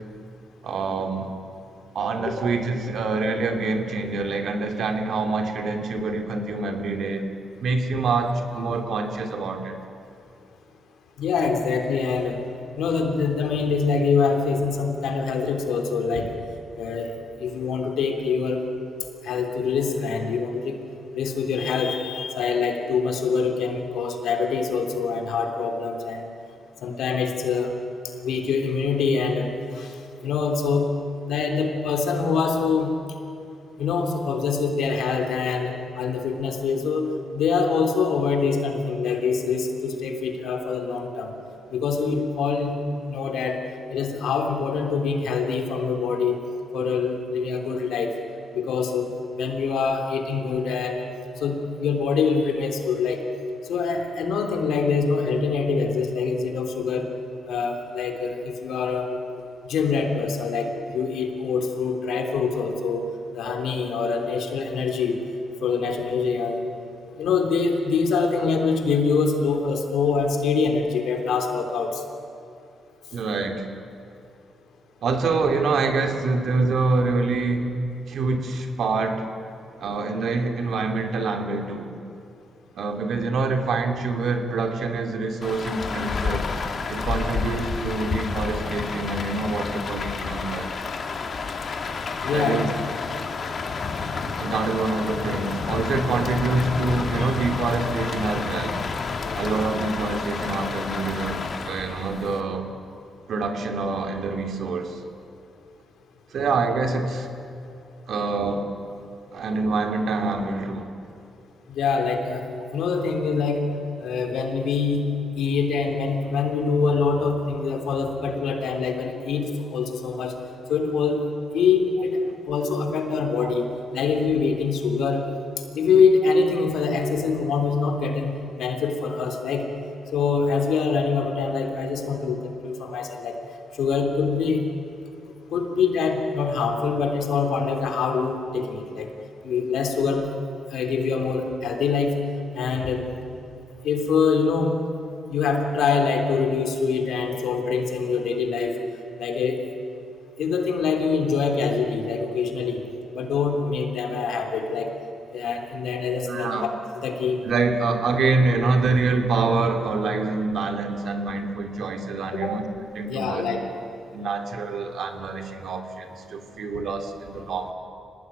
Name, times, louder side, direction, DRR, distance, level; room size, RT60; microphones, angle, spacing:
voice 1, 0.6-1.4 1.9-7.3 7.6-9.8 60.0-60.1 73.1-73.7 75.0-77.8 78.1-79.3 79.8-82.0 82.7-86.4 86.9-90.7 92.3-92.7 94.4-98.8 99.4-102.7 103.3-105.0 106.3-107.3 108.1-108.7 109.3-110.9 123.4-123.5 156.2-156.7 157.4-162.6 162.9-163.4 164.1-167.7, right 3 dB, 70° right, 5 dB, 2.8 m, -26 dB
voice 2, 11.2-12.4 12.7-16.4 16.8-17.1 17.4-18.6 19.2-20.8 21.1-26.3 26.8-27.7 28.2-30.9 31.3-32.9 33.8-37.1 37.3-41.4 41.7-42.8 43.1-43.6 43.9-46.4 46.7-48.2 48.5-49.1 49.3-51.0 51.4-53.2 53.7-57.1 57.4-59.1 59.6-63.1 63.3-65.2 65.6-66.6 67.2-72.0 92.2-92.6 99.2-99.5 111.7-112.4 112.7-113.7 114.0-115.1 115.3-120.4 120.7-121.2 121.5-122.2 122.5-123.7 123.9-125.3 125.7-129.7 130.1-133.4 133.8-134.6 135.5-139.1 139.4-140.3 140.7-142.1 142.5-143.1 143.8-144.8 145.3-148.8 149.2-149.6 150.4-152.8 153.1-154.9 155.3-156.7 156.9-157.4 162.3-162.5 163.1-163.6, left 5 dB, 90° left, 4 dB, 3.3 m, -24 dB
Rain, 85.4-102.4, left 4 dB, 50° left, 2.2 m, -30 dB
26.0 x 19.0 x 9.5 m, 2.6 s
cardioid pair, 115°, 0 cm